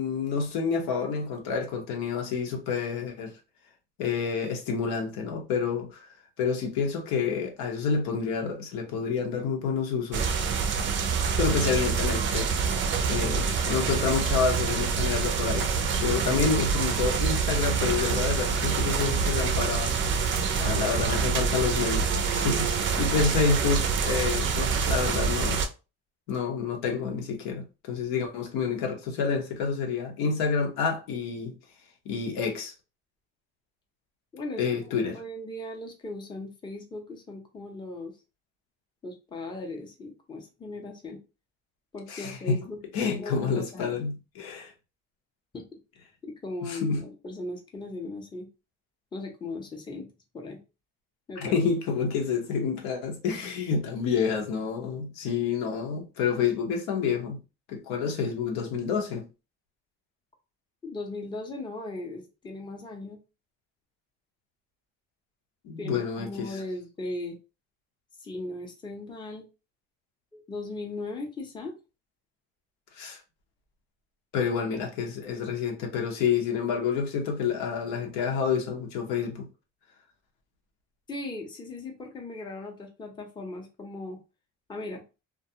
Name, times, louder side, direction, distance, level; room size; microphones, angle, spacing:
voice 1, 0.0-3.3 4.0-6.1 6.4-10.3 11.4-12.8 13.1-15.7 16.0-19.9 20.2-25.6 26.3-31.5 32.0-32.7 34.6-35.2 42.1-42.6 42.9-44.7 46.6-47.0 51.4-57.4 57.7-59.3 65.6-66.6 73.0-73.2 74.3-79.5, left 5 dB, 85° left, 0.9 m, -28 dB
sound 1, 10.1-25.7, right 5 dB, 40° right, 0.4 m, -26 dB
voice 2, 34.3-38.1 39.0-41.2 41.9-42.8 43.0-43.9 45.5-45.8 46.2-48.5 49.1-50.1 50.3-50.6 51.3-51.7 60.8-63.2 65.8-67.4 68.2-69.4 70.3-71.8 81.1-84.2 84.7-85.0, left 2 dB, 15° left, 0.6 m, -38 dB
2.4 x 2.2 x 2.7 m
cardioid pair, 115°, 32 cm